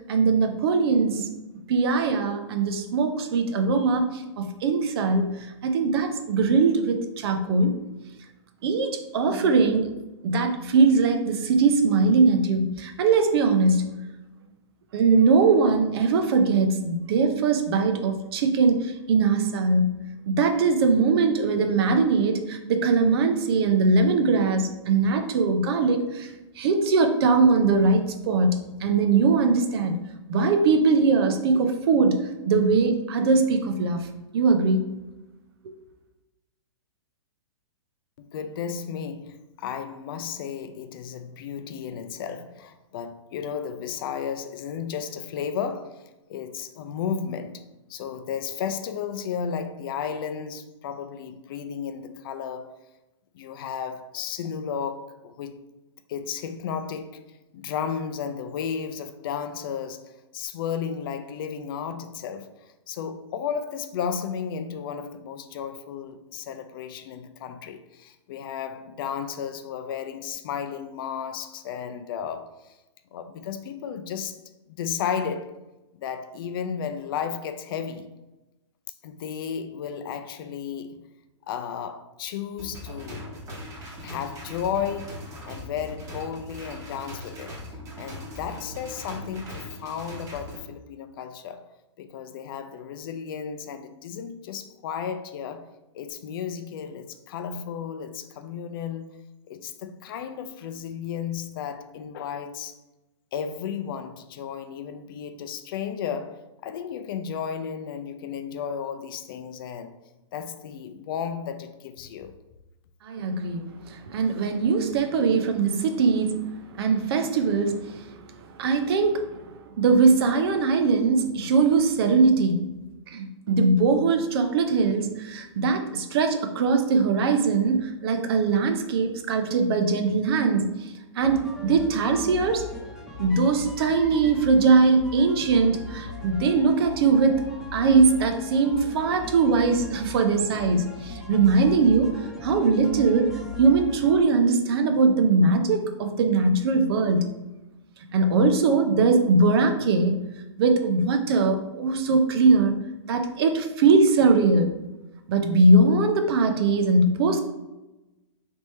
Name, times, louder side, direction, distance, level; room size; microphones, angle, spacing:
voice 1, 0.1-1.3 1.7-7.8 8.6-9.9 10.2-14.0 14.9-26.3 26.6-30.0 30.3-32.2 32.5-34.1 34.3-34.9 113.0-122.8 123.1-132.6 133.2-137.4 137.7-147.3 148.1-150.3 150.6-154.7 155.3-157.4, right 4 dB, 55° right, 0.7 m, -21 dB
voice 2, 38.2-47.6 47.9-52.7 53.3-55.6 56.1-57.2 57.5-72.7 73.1-74.4 74.7-75.5 75.9-78.1 79.0-81.1 81.4-83.3 84.0-87.6 88.0-91.6 92.0-95.7 95.9-99.1 99.5-102.7 103.3-110.0 110.3-112.3, left 7 dB, 50° left, 0.5 m, -33 dB
sound 1, 82.6-90.6, left 1 dB, 20° right, 1.2 m, -40 dB
sound 2, 131.2-144.2, left 3 dB, ahead, 0.9 m, -39 dB
3.4 x 3.0 x 4.2 m
hypercardioid pair, 135°, 15 cm